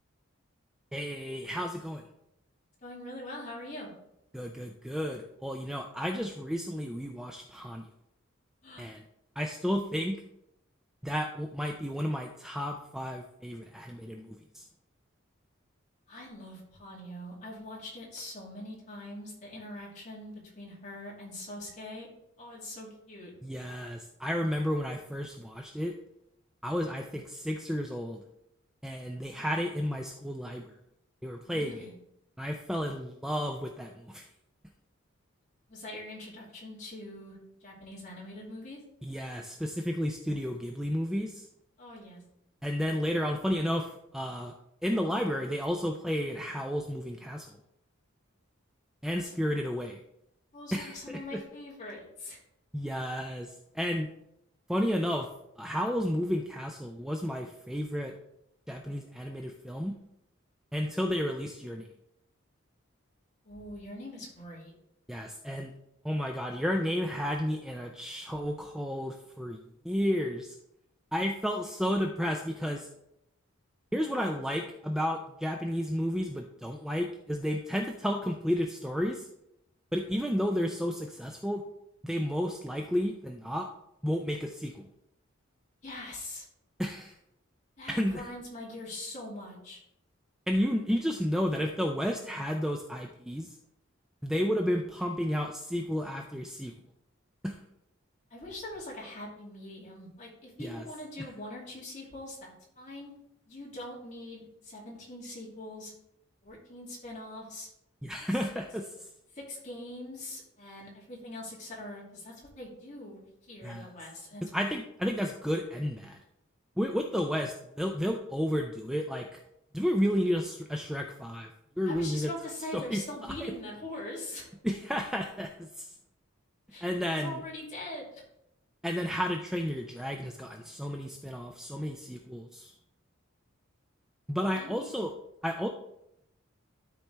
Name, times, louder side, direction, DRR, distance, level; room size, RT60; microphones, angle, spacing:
voice 1, 0.9-2.0 4.3-7.9 8.8-9.0 9.4-10.2 11.0-14.6 23.4-25.9 26.6-28.2 28.8-30.7 31.2-31.9 32.4-34.3 39.0-41.4 42.6-44.5 44.8-47.5 49.0-50.0 50.7-51.4 52.7-54.1 54.7-55.3 55.6-58.1 58.7-60.0 60.7-61.9 65.1-65.7 66.0-70.6 71.1-72.9 73.9-79.3 79.9-81.6 82.0-83.7 84.0-84.9 86.8-87.1 87.9-88.2 90.5-93.6 94.2-96.7 97.4-97.6 100.6-100.8 108.0-108.8 113.6-113.9 114.5-116.2 116.8-119.4 119.7-121.5 121.8-122.3 122.7-123.5 124.6-125.9 126.8-127.4 128.8-132.7 134.3-135.1 135.4-135.7, equal, ahead, 2 dB, 0.4 m, -32 dB
voice 2, 2.8-3.9 8.6-8.9 16.1-22.1 22.4-23.3 31.5-31.9 35.7-38.8 41.8-42.2 49.1-49.3 50.5-52.4 63.4-64.7 85.8-86.5 87.8-89.8 98.3-103.1 103.5-105.9 106.4-107.7 109.3-114.6 121.8-124.5 126.7-126.9 127.2-128.2 134.5-134.9, left 1 dB, 35° left, -5 dB, 2.5 m, -43 dB
13.0 x 4.3 x 3.4 m, 0.81 s
head